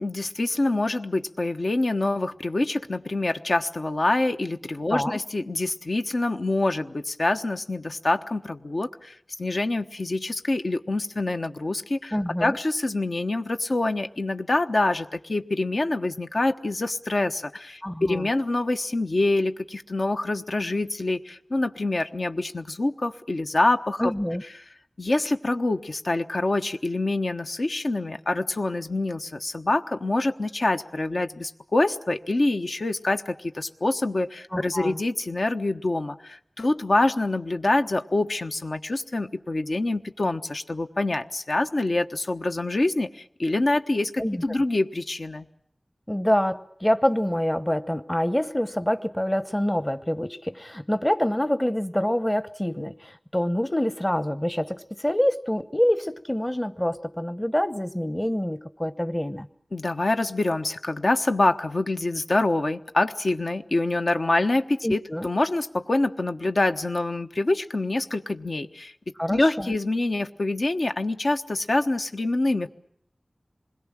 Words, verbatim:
Действительно, может быть, появление новых привычек, например, частого лая или Так. тревожности, действительно может быть связано с недостатком прогулок, снижением физической или умственной нагрузки, а Мгм. также с изменением в рационе. Иногда даже такие перемены возникают из-за стресса, Ага. перемен в новой семье или каких-то новых раздражителей, ну, например, необычных звуков или запахов. Мгм. Если прогулки стали короче или менее насыщенными, а рацион изменился, собака может начать проявлять беспокойство или еще искать какие-то способы Ага. разрядить энергию дома. Тут важно наблюдать за общим самочувствием и поведением питомца, чтобы понять, связано ли это с образом жизни или на это есть какие-то Мгм. другие причины. Да, я подумаю об этом. А если у собаки появляются новые привычки, но при этом она выглядит здоровой и активной, то нужно ли сразу обращаться к специалисту или все-таки можно просто понаблюдать за изменениями какое-то время? Давай разберемся. Когда собака выглядит здоровой, активной и у нее нормальный аппетит, Мгм. то можно спокойно понаблюдать за новыми привычками несколько дней. Ведь Хорошо. легкие изменения в поведении, они часто связаны с временными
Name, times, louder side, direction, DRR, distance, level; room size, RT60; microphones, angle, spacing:
voice 1, 0.0-12.1 12.4-24.1 25.0-45.4 59.7-68.9 69.3-72.7, left 2 dB, 65° left, 7 dB, 1.2 m, -26 dB
voice 2, 4.9-5.2 12.1-12.6 17.8-18.3 24.0-24.4 34.5-35.0 44.2-44.4 46.1-59.5 64.8-65.3 69.2-69.7, equal, 15° left, 13 dB, 1.0 m, -26 dB
27.0 x 21.0 x 7.4 m, 0.67 s
wide cardioid pair, 65°, 0 cm